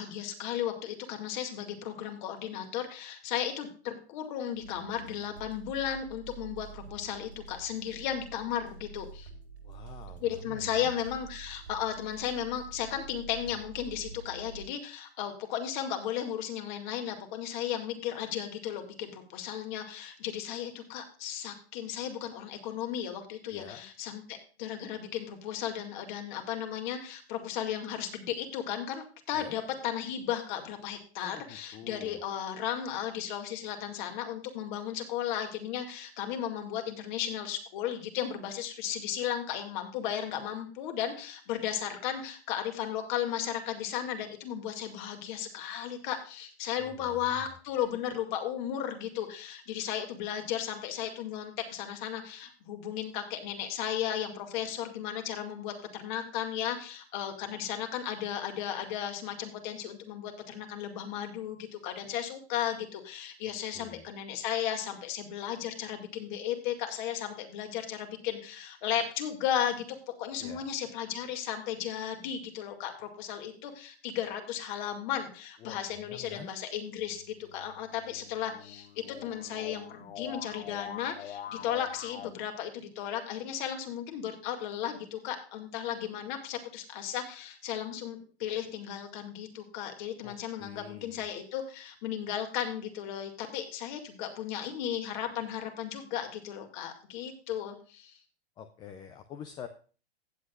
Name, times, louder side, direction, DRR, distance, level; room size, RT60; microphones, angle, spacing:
voice 1, 0.0-9.3 10.2-98.2, left 10 dB, 45° left, 5 dB, 2.2 m, -35 dB
sound 1, 4.5-14.7, right 5 dB, 85° right, 4.1 m, -47 dB
voice 2, 9.6-10.9 23.5-23.9 29.3-29.6 31.2-32.2 46.8-47.5 63.7-64.1 70.4-70.7 75.6-75.8 76.1-76.5 90.2-91.2 98.6-99.7, left 8 dB, 15° left, 9 dB, 0.4 m, -47 dB
sound 2, 77.0-82.3, left 10 dB, 65° left, 0.8 m, -44 dB
16.0 x 7.9 x 2.4 m, 0.38 s
hypercardioid pair, 135°, 33 cm